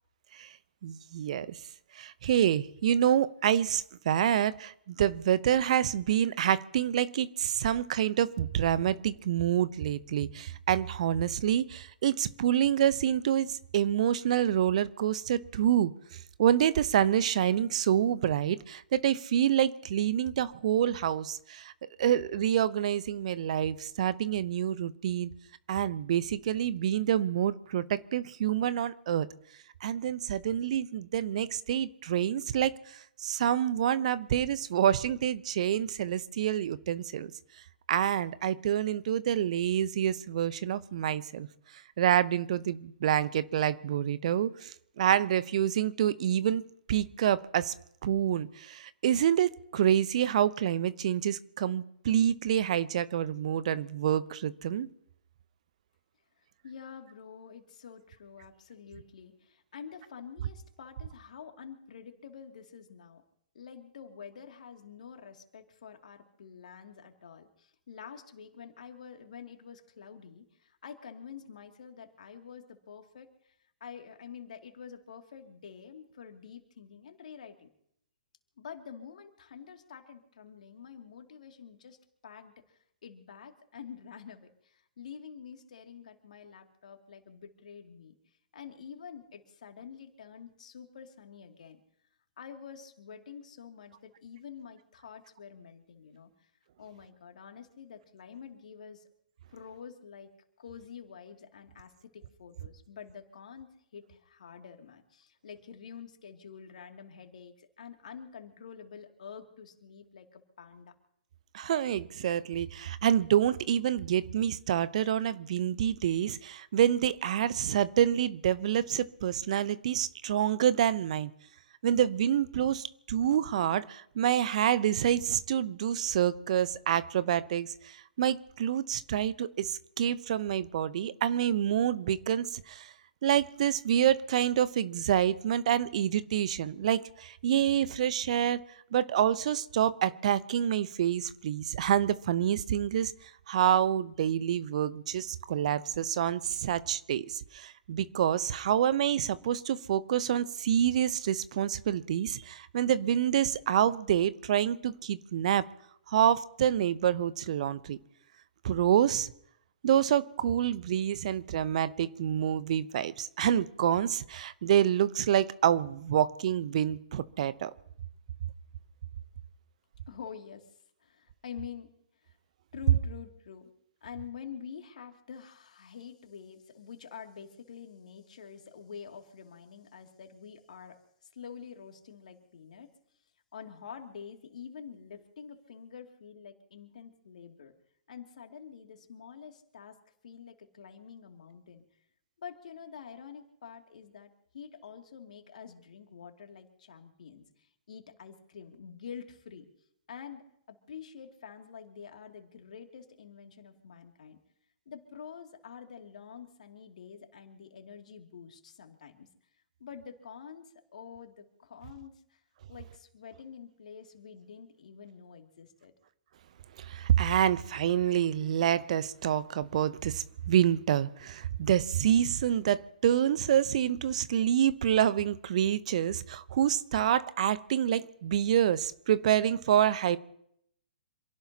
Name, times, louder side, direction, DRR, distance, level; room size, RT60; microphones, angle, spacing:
voice 1, 0.8-1.5 1.9-13.5 13.7-15.9 16.4-21.7 22.0-25.3 25.7-29.3 29.8-32.7 33.2-37.3 37.9-41.5 42.0-44.7 45.0-46.6 46.9-47.7 48.0-54.9 111.5-121.3 121.8-132.9 133.2-138.6 138.9-143.1 143.5-155.6 156.1-158.0 158.6-159.3 159.8-167.7 216.8-230.2, right 10 dB, 50° right, 15 dB, 0.8 m, -27 dB
voice 2, 56.6-63.2 63.5-73.3 73.8-77.7 78.6-82.0 82.2-88.1 88.5-91.8 92.4-96.5 96.8-99.0 99.5-100.3 100.6-110.9 170.1-170.6 171.0-171.9 172.2-172.3 172.7-173.7 174.0-180.9 181.3-182.9 183.5-187.7 188.1-190.0 190.2-191.8 192.4-199.6 200.1-200.4 200.7-204.4 204.9-209.3 209.8-212.4 212.7-215.9, left 7 dB, 60° left, 4 dB, 2.6 m, -47 dB
27.0 x 17.0 x 2.9 m, 0.71 s
figure-of-eight pair, 120°, 5 cm